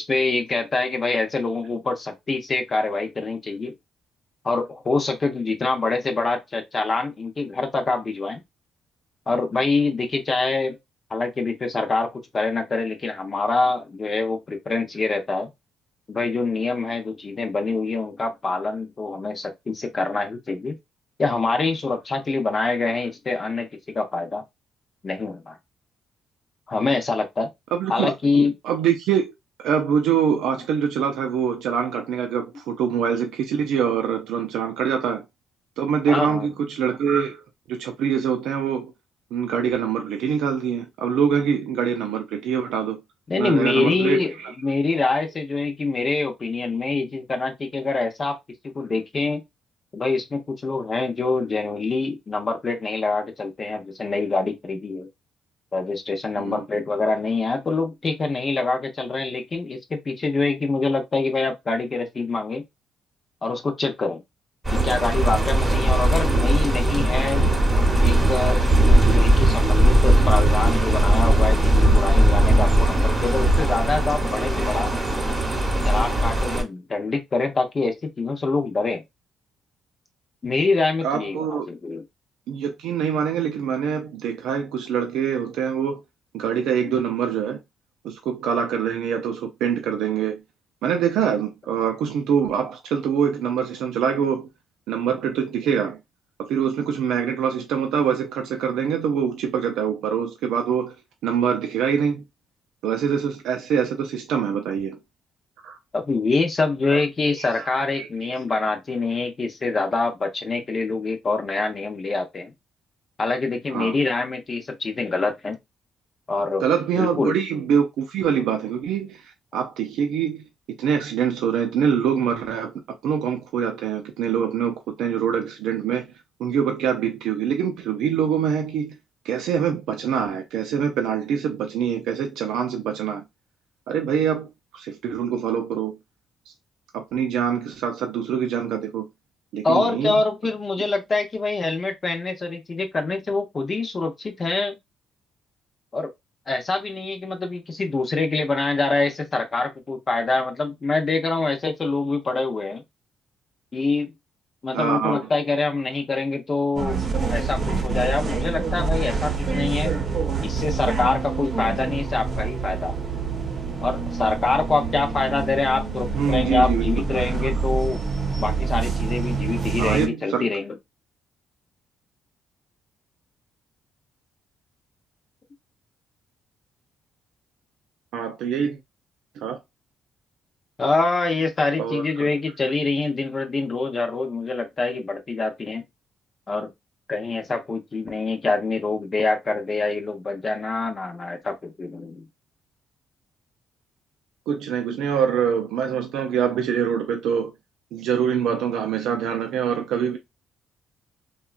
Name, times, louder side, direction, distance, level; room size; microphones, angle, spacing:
voice 1, 0.0-3.7 4.4-8.4 9.3-10.8 11.1-15.5 16.1-20.8 21.2-23.7 23.9-24.4 25.0-25.6 26.7-27.5 27.9-28.5 36.1-36.5 43.3-48.4 48.7-49.4 49.9-55.1 55.7-62.6 63.4-64.2 64.7-67.5 68.0-68.6 69.1-74.9 75.8-79.0 80.4-82.0 105.9-112.5 113.2-115.6 116.3-116.6 117.0-117.3 139.6-144.8 145.9-146.1 146.5-152.8 153.7-154.1 154.6-157.0 157.3-159.9 160.4-162.9 163.8-168.0 168.4-170.7 180.8-185.8 186.5-186.7 187.1-192.2, left 3 dB, 35° left, 0.6 m, -25 dB
voice 2, 27.7-28.1 28.6-29.3 29.6-35.2 35.8-37.4 37.7-38.9 39.3-43.0 43.4-44.5 56.4-56.7 81.0-81.7 82.5-86.0 86.3-87.6 88.0-90.4 90.8-94.5 94.9-96.0 96.4-100.9 101.2-102.2 102.8-105.0 105.6-105.8 106.9-107.0 107.4-108.3 113.7-114.0 116.6-120.4 120.8-122.7 123.0-126.1 126.4-128.9 129.2-133.2 133.9-134.5 134.7-136.0 136.5-136.6 136.9-139.0 139.5-140.2 154.7-155.2 166.1-166.8 167.4-167.5 169.8-170.4 178.1-178.8 179.4-179.6 181.8-182.3 194.5-197.5 197.9-200.2, right 7 dB, 85° right, 0.4 m, -24 dB
sound 1, 64.6-76.6, right 1 dB, 20° right, 1.0 m, -18 dB
sound 2, 156.8-170.1, right 4 dB, 45° right, 0.8 m, -26 dB
2.9 x 2.3 x 2.3 m
cardioid pair, 90°, 0 cm